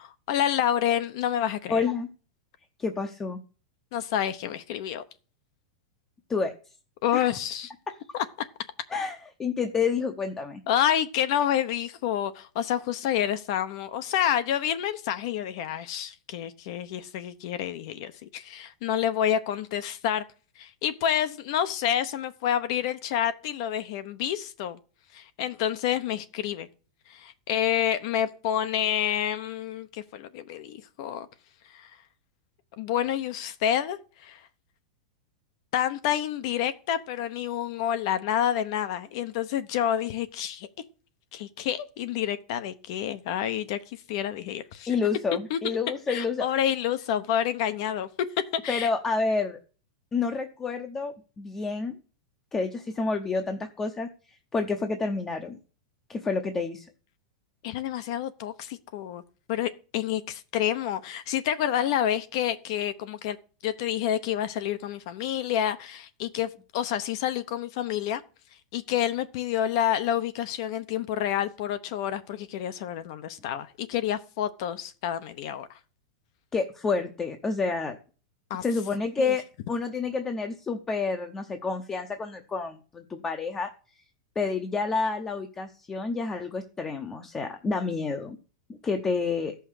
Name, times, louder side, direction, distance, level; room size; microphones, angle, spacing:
voice 1, 0.0-1.8 3.9-5.0 7.0-7.7 8.1-8.2 10.7-20.2 20.6-24.8 25.1-26.7 27.1-31.3 31.7-31.9 32.8-34.4 35.7-40.7 41.3-44.9 45.5-45.6 46.1-48.1 48.5-48.9 57.6-59.2 59.5-63.4 63.6-68.2 68.7-75.7 78.5-78.6 79.2-79.3, left 10 dB, 50° left, 0.8 m, -28 dB
voice 2, 1.7-2.1 2.8-3.4 6.3-6.5 7.1-7.3 7.9-8.0 8.9-10.6 44.9-46.5 48.7-49.6 50.1-51.9 52.5-55.6 56.1-56.9 76.5-78.0 78.6-83.7 84.4-88.4 88.8-89.5, left 4 dB, 15° left, 0.8 m, -29 dB
14.0 x 5.7 x 6.5 m
supercardioid pair, 160°, 3 cm